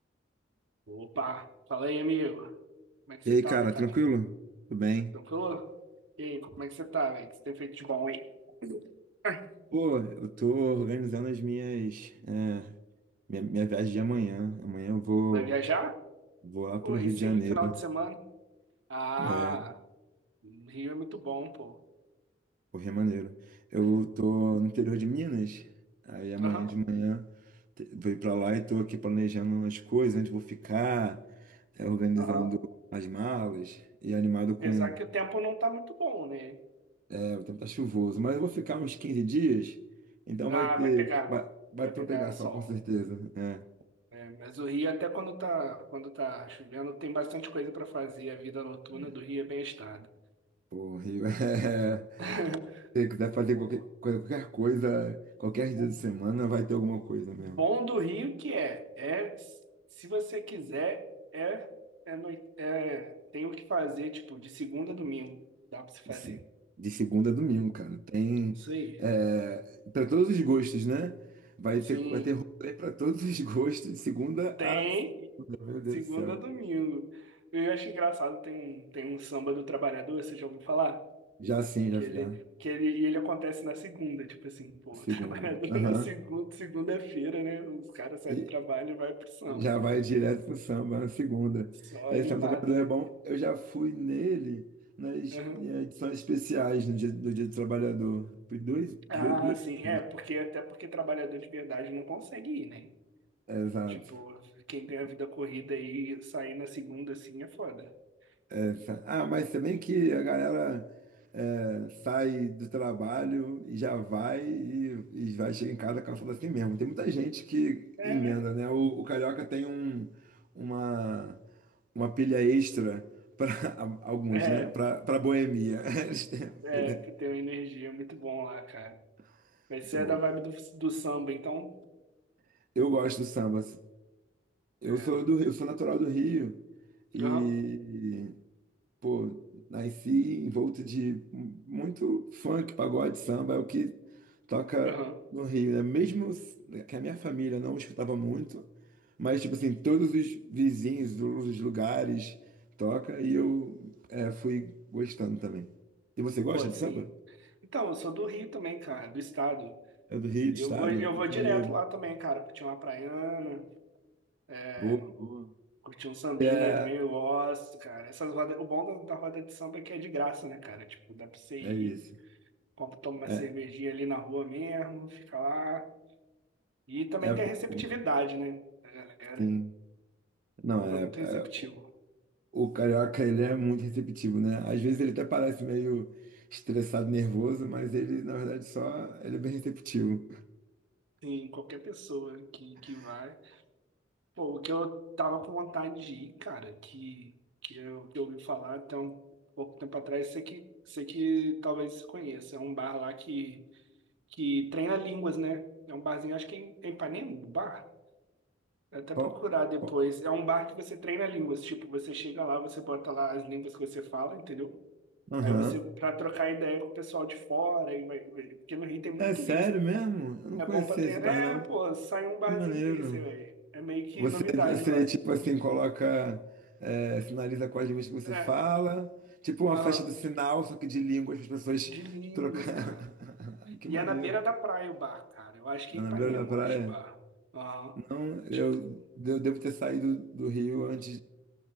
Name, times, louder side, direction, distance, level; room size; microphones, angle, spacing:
voice 1, 0.9-2.5 3.1-3.8 5.1-5.7 6.2-8.2 8.6-8.8 9.2-9.4 15.3-16.0 16.8-18.2 18.9-19.8 20.4-21.8 26.4-26.7 32.2-32.5 34.6-36.6 40.5-41.3 41.8-42.6 44.1-50.1 52.2-52.8 53.5-53.6 55.8-55.9 57.3-59.5 60.0-61.1 61.3-61.7 62.1-65.4 65.7-66.4 68.6-69.0 71.9-72.3 74.6-75.3 75.9-77.1 77.5-81.0 82.0-82.3 82.6-89.7 91.9-92.9 95.3-95.6 99.1-102.9 103.9-107.9 118.0-118.4 124.3-124.7 126.6-129.0 129.7-131.7 134.8-135.1 137.1-137.5 144.8-145.2 156.5-157.0 157.7-159.7 160.6-163.7 164.5-165.0 165.8-172.0 172.8-175.9 176.9-179.4 180.8-181.8 191.2-193.6 194.4-197.3 197.6-199.2 199.6-203.6 204.4-207.8 208.9-214.7 215.4-219.7 220.6-225.1 228.3-228.5 229.7-230.0 231.9-233.0 233.9-237.1 237.5-238.0 238.5-238.6, right 3 dB, 85° right, 0.9 m, -34 dB
voice 2, 3.3-4.3 4.7-5.1 9.7-12.7 13.3-15.5 16.4-17.7 19.2-19.6 22.7-23.3 23.7-25.6 26.1-27.2 27.8-31.2 31.5-32.6 32.9-34.9 37.1-39.8 40.3-41.4 41.7-43.6 48.9-49.1 50.7-52.2 52.9-57.6 66.1-66.4 66.8-68.5 69.0-71.2 71.6-74.8 75.6-76.4 81.4-82.4 85.1-86.1 88.3-88.5 89.5-91.7 92.1-94.6 95.0-99.5 99.8-100.0 103.5-104.0 108.5-110.8 111.3-120.1 120.6-121.4 122.0-123.0 123.4-127.0 130.0-130.2 132.8-133.7 134.8-136.6 137.1-138.4 139.0-143.9 144.5-145.0 145.3-146.4 146.7-148.6 149.2-152.3 152.8-155.7 156.2-157.1 160.1-161.1 161.3-161.7 164.8-165.5 166.4-166.9 171.6-172.0 173.3-173.5 177.2-177.4 179.4-179.7 180.6-181.5 182.5-186.1 186.5-190.4 192.8-193.1 209.2-209.3 215.3-215.8 219.2-221.6 222.5-223.2 224.2-226.4 226.8-229.1 229.4-234.4 235.9-237.0 238.1-241.2, right 4 dB, 45° right, 0.3 m, -31 dB
18.0 x 16.5 x 2.4 m
head